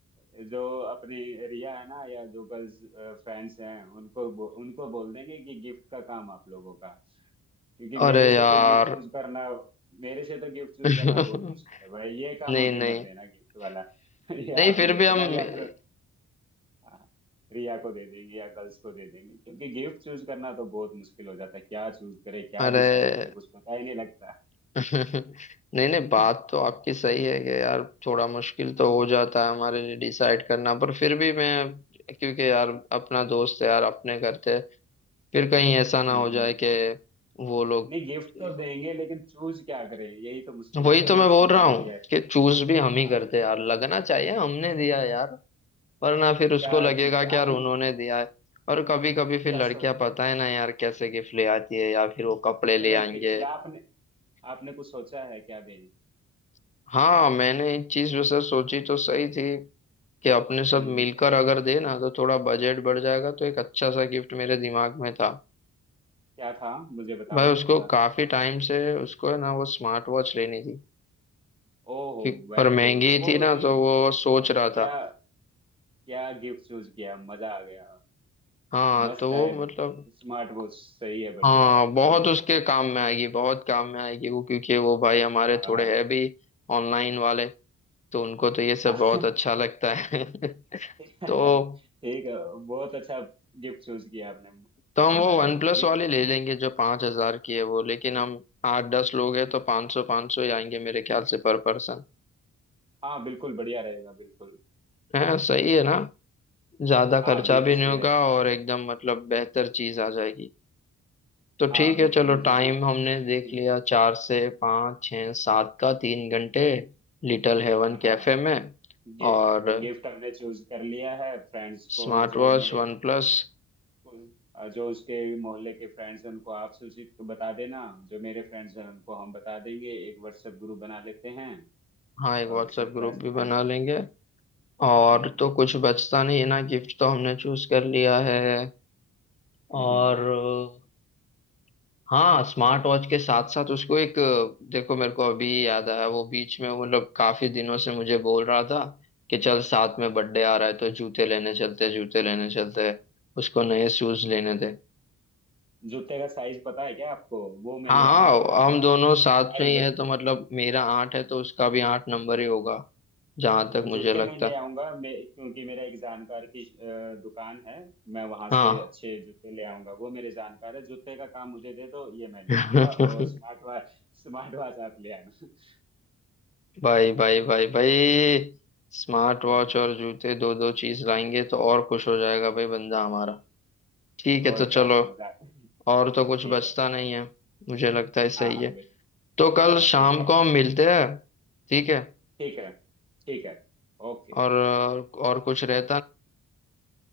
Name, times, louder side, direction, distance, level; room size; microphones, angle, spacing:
voice 1, 0.3-7.0 7.8-11.6 11.8-13.3 13.5-13.9 14.3-15.7 16.9-17.0 17.5-23.3 23.7-24.4 26.2-26.3 33.2-33.3 36.1-36.5 37.9-41.3 41.5-42.0 42.9-43.2 44.8-44.9 46.6-47.7 49.5-49.9 52.8-53.8 54.4-55.9 60.7-61.3 66.4-67.9 71.9-73.8 74.3-74.5 74.7-75.1 76.1-78.0 79.0-79.7 80.2-82.2 85.5-85.9 88.8-89.3 91.0-91.6 92.0-93.3 93.5-94.7 95.1-95.9 103.0-104.6 107.2-108.1 111.7-112.8 113.4-113.5 117.9-118.3 119.1-119.4 119.7-122.8 124.0-131.6 132.4-133.7 135.1-135.3 139.7-140.2 155.8-158.6 159.5-159.8 163.7-174.0 174.2-175.8 179.5-179.7 184.4-185.7 186.4-186.7 188.4-188.8 190.0-190.3 192.4-192.7 193.3-193.6 194.0-194.4, right 1 dB, 15° right, 1.7 m, -37 dB
voice 2, 8.0-9.0 10.8-11.6 12.5-13.0 14.6-15.6 22.6-23.3 24.8-25.5 25.7-31.8 32.2-34.7 35.3-37.0 37.4-37.9 40.7-45.4 46.0-48.3 48.7-53.4 56.9-59.7 60.2-65.4 67.3-70.8 72.2-74.9 78.7-79.9 81.4-86.3 86.7-87.5 88.1-90.9 91.3-91.7 95.0-102.0 105.1-106.1 106.8-110.5 111.6-116.9 117.2-118.7 119.2-119.8 121.9-123.5 132.2-134.1 134.8-138.7 139.7-140.7 142.1-148.9 149.3-153.0 153.4-154.8 157.9-162.8 163.4-164.5 168.5-168.9 172.5-173.3 176.8-178.5 178.9-183.4 184.2-185.1 185.9-187.3 187.7-188.7 189.4-191.2 191.7-192.1 194.4-196.0, left 5 dB, 20° left, 0.4 m, -23 dB
8.1 x 7.9 x 2.8 m
supercardioid pair, 40°, 36 cm